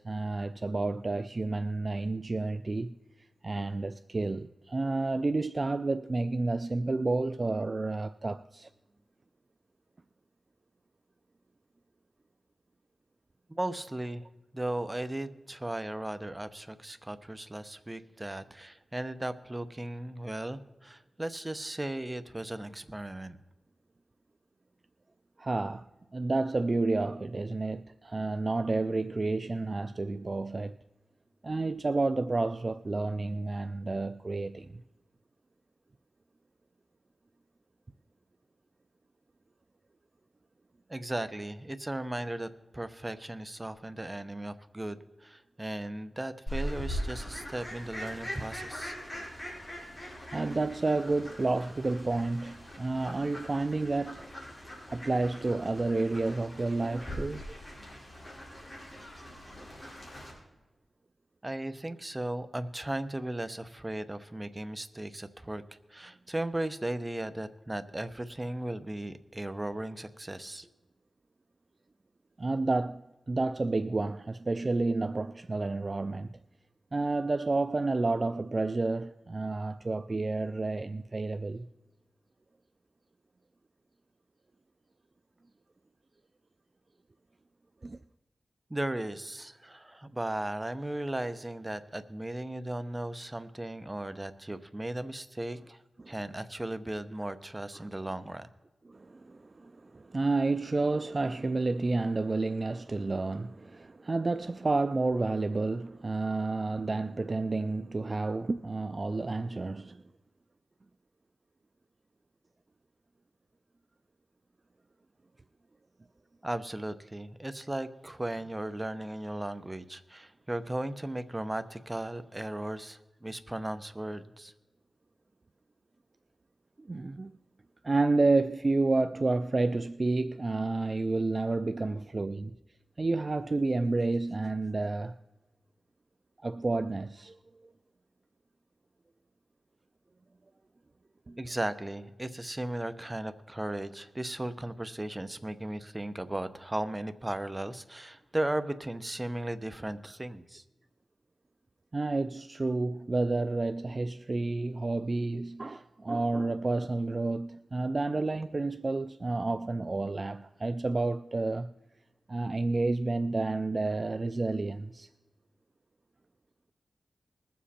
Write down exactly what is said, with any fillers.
Uh, it's about uh, human uh, ingenuity and skill. Uh, did you start with making a simple bowls or uh, cups? Mostly, though I did try a rather abstract sculptures last week that ended up looking, well, let's just say it was an experiment. Ha, that's the beauty of it, isn't it? Uh, not every creation has to be perfect. Uh, it's about the process of learning and uh, creating. Exactly. It's a reminder that perfection is often the enemy of good, and that failure is just a step in the learning process. Uh, that's a good philosophical point. Uh, are you finding that applies to other areas of your life too? I think so. I'm trying to be less afraid of making mistakes at work, to embrace the idea that not everything will be a roaring success. Uh, that that's a big one, especially in a professional environment. Uh, there's often a lot of pressure uh, to appear uh, infallible. There is, but I'm realizing that admitting you don't know something or that you've made a mistake can actually build more trust in the long run. Uh, it shows uh, humility and the willingness to learn. Uh, that's far more valuable uh, than pretending to have uh, all the answers. Absolutely. It's like when you're learning a new language. You're going to make grammatical errors, mispronounce words. And if you are too afraid to speak, uh, you will never become fluent. You have to be embraced and uh, awkwardness. Exactly. It's a similar kind of courage. This whole conversation is making me think about how many parallels there are between seemingly different things. Uh, it's true, whether it's a history, hobbies, or a personal growth, uh, the underlying principles uh, often overlap. It's about uh, uh, engagement and uh, resilience.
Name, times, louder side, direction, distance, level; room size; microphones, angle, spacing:
voice 1, 0.0-3.0 3.4-8.7 25.4-30.8 31.4-34.8 50.3-54.2 54.9-57.6 72.4-76.4 76.9-81.7 87.8-88.0 96.0-96.1 97.8-97.9 98.9-110.0 126.8-127.4 127.8-132.6 133.0-135.2 136.4-137.4 141.3-141.4 151.9-161.7 162.3-165.1, right 3 dB, 40° right, 0.3 m, -30 dB
voice 2, 13.5-14.2 14.5-23.4 40.9-49.0 61.4-65.6 65.9-70.7 88.7-98.5 116.4-124.5 141.4-150.6, right 1 dB, 20° right, 0.8 m, -36 dB
Fowl, 46.5-60.3, equal, 25° left, 4.6 m, -41 dB
20.5 x 7.4 x 4.3 m
wide cardioid pair, 70°, 0 cm